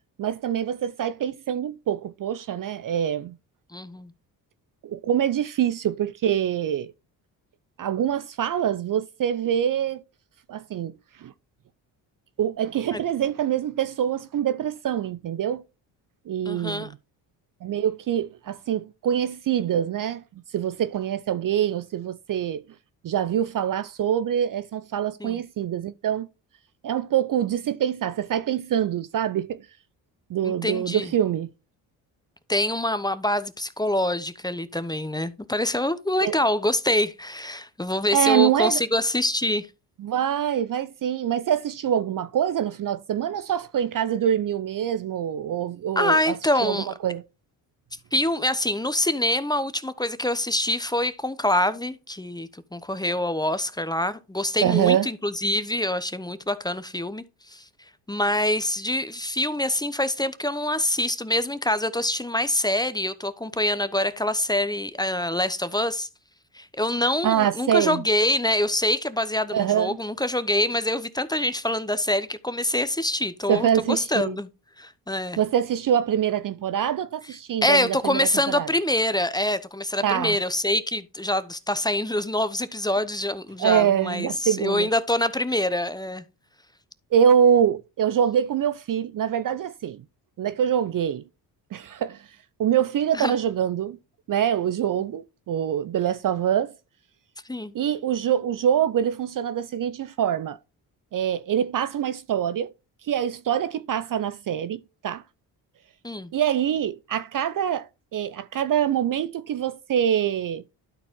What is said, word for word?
Mas também você sai pensando um pouco, poxa, né, eh Uhum. como é difícil, porque algumas falas você vê, assim o é que Ai representa mesmo pessoas com depressão, entendeu? E Aham. é meio que, assim, conhecidas, né, se você conhece alguém ou se você já viu falar sobre, eh, são falas Sim. conhecidas, então é um pouco de se pensar, você sai pensando, sabe, do do do Entendi. filme. Tem uma uma base psicológica ali também, né. Pareceu É. legal, gostei. Eu vou ver se É, eu não é consigo assistir. Vai, vai sim. Mas você assistiu alguma coisa no final de semana ou só ficou em casa e dormiu mesmo ou ou Ah, assistiu então, alguma coisa? filme assim, no cinema, a última coisa que eu assisti foi Conclave, que que concorreu ao Oscar lá. Gostei muito, Aham. inclusive, eu achei muito bacana o filme. Mas de filme, assim, faz tempo que eu não assisto, mesmo em casa. Eu tô assistindo mais série, eu tô acompanhando agora aquela série, ah, Last of Us. Eu não Ah, nunca sei. joguei, né, eu sei que é baseada num Aham. jogo, nunca joguei, mas aí eu vi tanta gente falando da série que eu comecei a assistir, Você tô foi tô assistir. gostando. É. Você assistiu a primeira temporada ou tá assistindo É, eu ainda a tô primeira começando a temporada? primeira. É, tô começando a Tá. primeira. Eu sei que já tá saindo os novos episódios já já, É, da mas eu segunda. ainda tô na primeira, é. Eu eu joguei com o meu filho na verdade, assim, não é que eu joguei. O meu filho estava jogando, né, o jogo, o The Last of Us, Sim. e o jo o jogo ele funciona da seguinte forma, eh, ele passa uma história, que é a história que passa na série, tá. Hum. E aí, a cada, eh, a cada momento que você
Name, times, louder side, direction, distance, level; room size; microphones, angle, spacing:
voice 1, 0.2-3.4 4.8-6.9 7.8-10.0 10.5-10.9 11.2-11.3 12.4-15.6 16.3-16.9 17.6-20.2 20.5-22.6 23.0-26.3 26.8-29.6 30.3-31.5 36.2-36.4 38.1-38.8 40.0-46.4 46.6-47.2 54.6-55.1 67.2-68.0 69.5-70.0 73.5-74.4 75.4-78.7 80.0-80.4 83.6-84.9 87.1-90.0 90.4-91.2 91.7-92.2 92.6-94.0 94.3-96.7 97.7-100.6 101.1-102.7 103.0-105.2 106.3-110.6, right 9 dB, 45° right, 0.6 m, -25 dB
voice 2, 3.7-4.1 12.9-13.0 16.5-16.9 25.2-25.4 30.4-31.1 32.5-39.7 46.0-46.9 48.1-57.6 58.1-66.1 66.5-74.5 74.8-75.4 77.6-86.2 93.1-93.3 97.5-97.7 106.0-106.3, left 1 dB, 10° left, 0.8 m, -25 dB
12.0 x 4.3 x 3.6 m
supercardioid pair, 60°, 47 cm